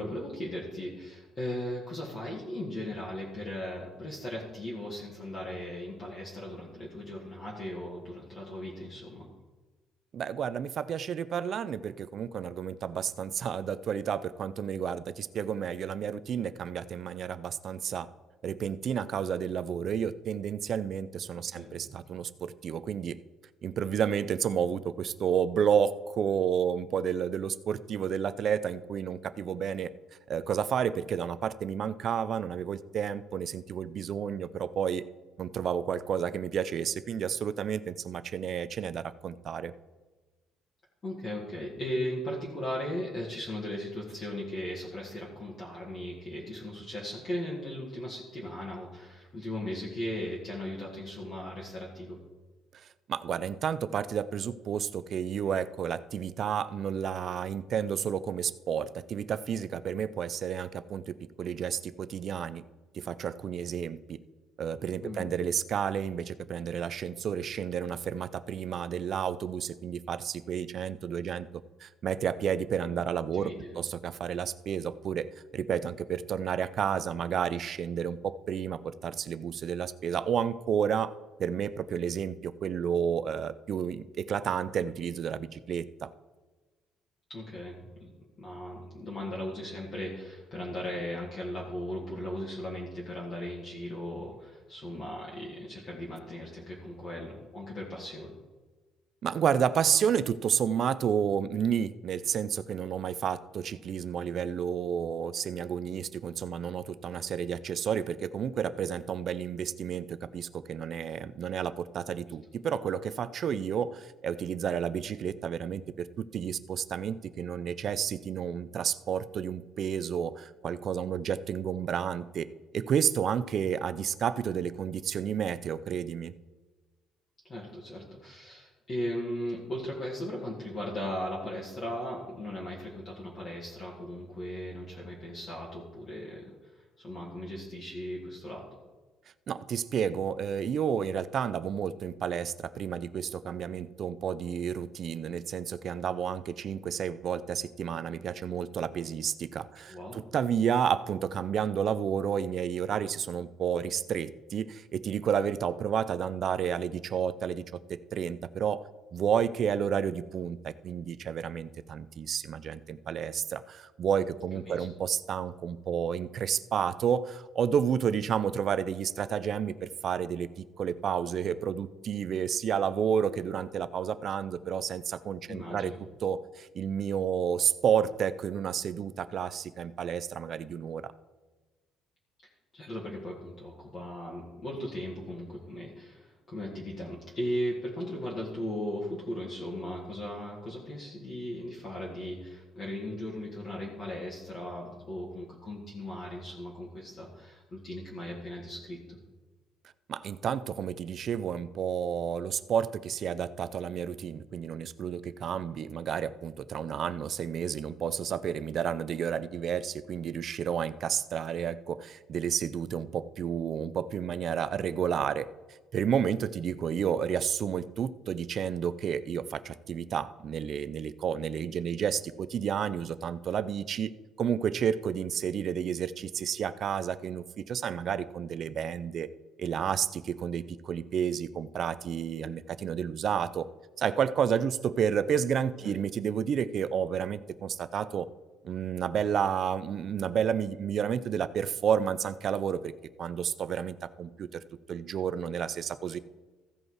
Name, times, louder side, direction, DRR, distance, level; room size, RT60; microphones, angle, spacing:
voice 1, 0.0-9.3 21.5-21.8 41.0-52.2 65.0-65.4 73.3-73.8 87.3-88.1 88.4-98.3 127.5-136.5 137.0-138.6 149.9-150.2 164.7-164.8 175.5-176.0 182.7-199.2 235.8-235.9, left 1 dB, 25° left, -4 dB, 1.8 m, -37 dB
voice 2, 10.1-18.1 18.4-23.2 23.6-29.9 30.3-35.0 35.4-39.7 53.1-62.6 62.9-64.2 64.6-71.5 71.8-81.1 81.4-86.1 99.2-122.5 122.7-126.3 139.5-158.8 159.1-175.9 176.2-181.1 200.1-215.5 215.9-224.1 224.4-229.3 229.6-233.7 234.0-238.3 238.6-242.9 243.2-244.6 244.9-246.2, right 8 dB, 40° right, 14 dB, 0.4 m, -31 dB
15.5 x 5.2 x 4.8 m, 1.3 s
cardioid pair, 160°, 0 cm